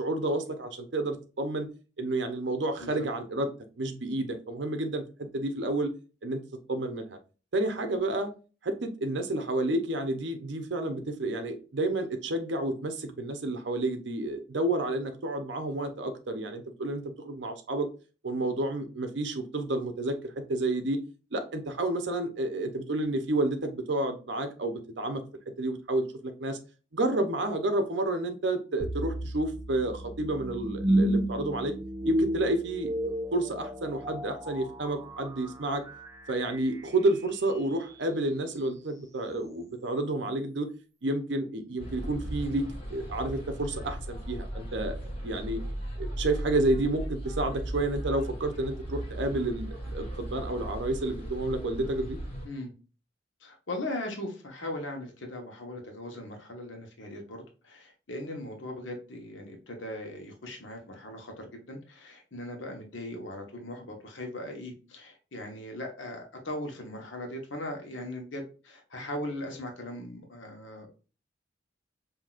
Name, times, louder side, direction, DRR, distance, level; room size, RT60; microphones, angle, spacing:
voice 1, 0.0-1.7 2.0-3.5 3.8-5.9 6.2-6.4 6.7-7.2 7.5-8.3 8.6-17.9 18.2-21.0 21.3-25.2 25.6-26.6 26.9-31.7 32.1-35.8 36.3-40.7 41.0-45.6 46.0-52.2, right 2 dB, 70° right, 6 dB, 0.7 m, -30 dB
sound 1, 28.8-37.9, right 1 dB, 15° right, 0.5 m, -32 dB
sound 2, 41.8-52.5, right 1 dB, 35° left, 1.7 m, -37 dB
voice 2, 53.4-70.9, left 1 dB, 85° left, 3 dB, 1.1 m, -39 dB
5.8 x 2.8 x 2.4 m, 0.35 s
head